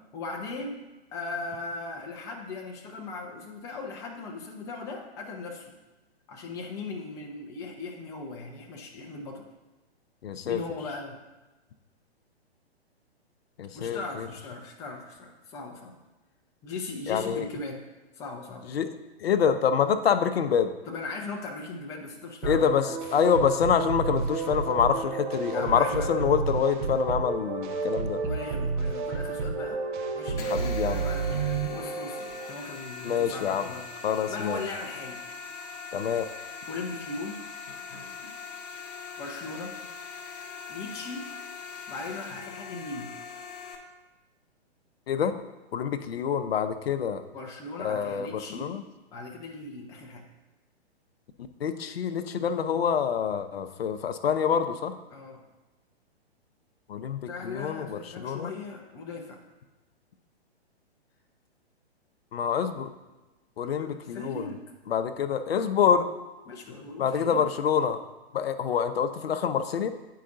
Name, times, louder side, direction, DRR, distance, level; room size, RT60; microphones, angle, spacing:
voice 1, 0.1-0.8 1.1-5.7 6.3-9.5 10.4-11.2 13.7-16.0 16.6-17.8 18.1-18.7 20.9-23.0 25.5-26.1 28.2-29.8 30.1-30.5 30.8-35.2 36.7-37.4 39.2-39.7 40.7-41.3 41.9-43.1 47.3-48.7 49.1-50.3 55.1-55.4 57.3-59.4 63.8-64.6 66.5-67.5, left 3 dB, 10° left, 0 dB, 0.4 m, -38 dB
voice 2, 10.2-10.6 13.6-14.3 17.1-17.5 18.7-18.9 19.2-20.7 22.4-28.2 30.5-31.0 33.0-33.6 34.0-34.6 35.9-36.3 45.1-45.3 45.7-47.2 47.8-48.8 51.6-55.0 56.9-58.5 62.3-62.9 63.6-64.5 64.9-66.1 67.0-68.0 68.3-69.9, left 7 dB, 65° left, 10 dB, 0.6 m, -26 dB
sound 1, 22.4-32.5, right 4 dB, 45° right, 0.7 m, -31 dB
sound 2, 30.4-43.8, left 5 dB, 35° left, 0.9 m, -41 dB
9.1 x 4.7 x 2.6 m, 1.1 s
figure-of-eight pair, 125°, 33 cm